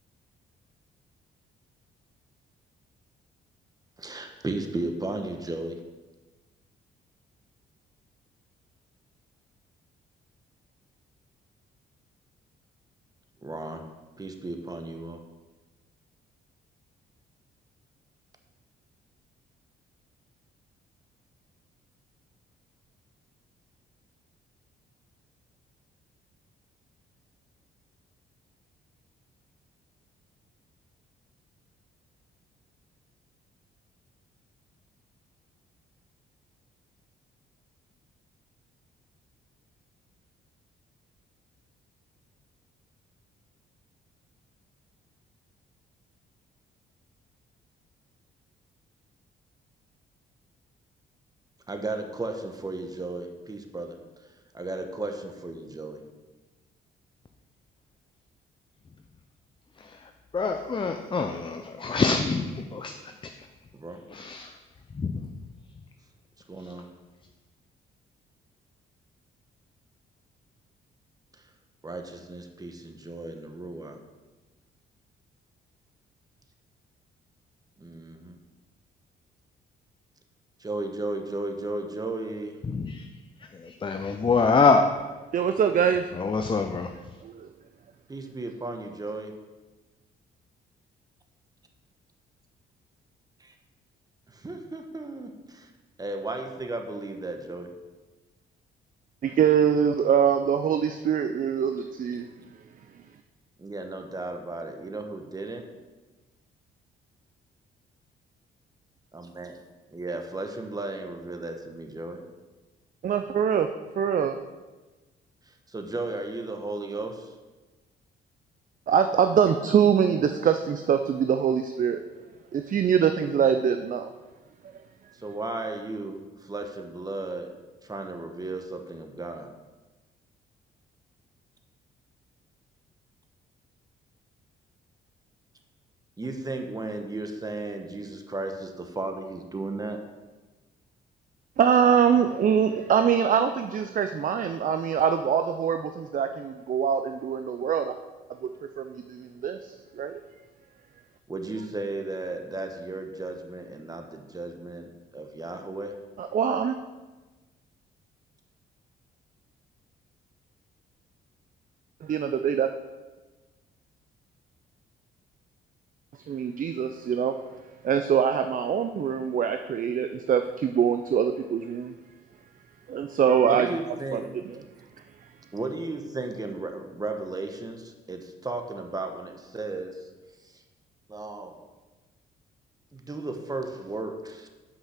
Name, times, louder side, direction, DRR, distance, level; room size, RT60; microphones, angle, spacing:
voice 1, 4.0-5.8 13.4-13.8 14.2-15.2 51.7-54.3 54.5-56.0 63.7-64.0 66.5-66.9 71.3-71.5 71.8-74.0 77.8-78.4 80.6-82.6 88.1-89.3 93.4-93.5 94.3-95.7 96.0-97.7 103.6-105.7 109.1-109.6 109.9-112.2 115.5-117.3 125.1-127.5 127.8-129.5 136.2-140.0 151.3-155.9 173.4-174.3 175.5-180.1 180.4-180.6 181.1-181.6 182.9-184.5, right 2 dB, 20° right, 5 dB, 1.1 m, -35 dB
voice 2, 60.3-62.9 64.1-64.5 64.9-65.2 82.7-83.0 83.6-84.8 86.2-86.9, left 4 dB, 25° left, 6 dB, 0.6 m, -25 dB
voice 3, 85.3-86.1 87.2-87.5 99.2-102.3 113.0-113.7 114.0-114.4 118.9-122.0 122.5-124.1 141.6-148.0 148.4-148.5 148.8-150.2 156.2-156.8 162.0-162.7 166.3-167.3 167.8-171.9 172.9-173.7 174.1-174.2 174.5-174.6, right 8 dB, 45° right, 8 dB, 0.5 m, -24 dB
5.7 x 5.6 x 5.9 m, 1.2 s
supercardioid pair, 65°, 20 cm